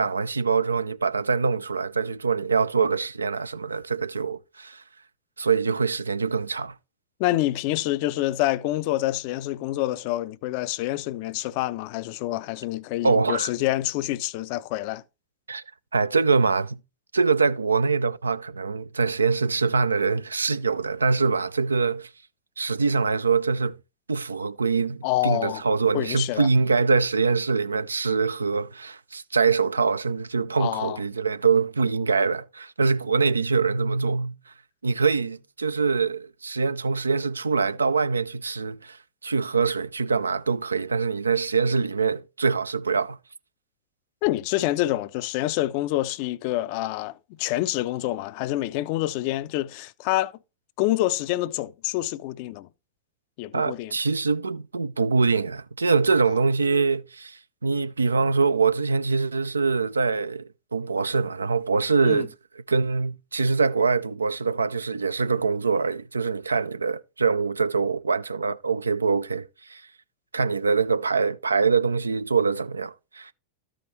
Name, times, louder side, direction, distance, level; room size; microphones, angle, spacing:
voice 1, 0.0-4.8 5.4-6.7 13.0-13.5 15.5-15.6 15.9-16.8 17.1-22.1 22.6-23.8 24.1-34.3 34.8-39.0 39.2-43.2 53.5-62.3 62.7-69.8 70.3-73.3, right 4 dB, 75° right, 0.3 m, -24 dB
voice 2, 7.2-15.0 25.0-25.6 25.9-26.5 30.6-31.0 44.2-50.3 50.8-52.7 53.4-53.9 62.0-62.3, left 16 dB, 45° left, 0.4 m, -27 dB
13.0 x 5.0 x 3.0 m
figure-of-eight pair, 90°, 0 cm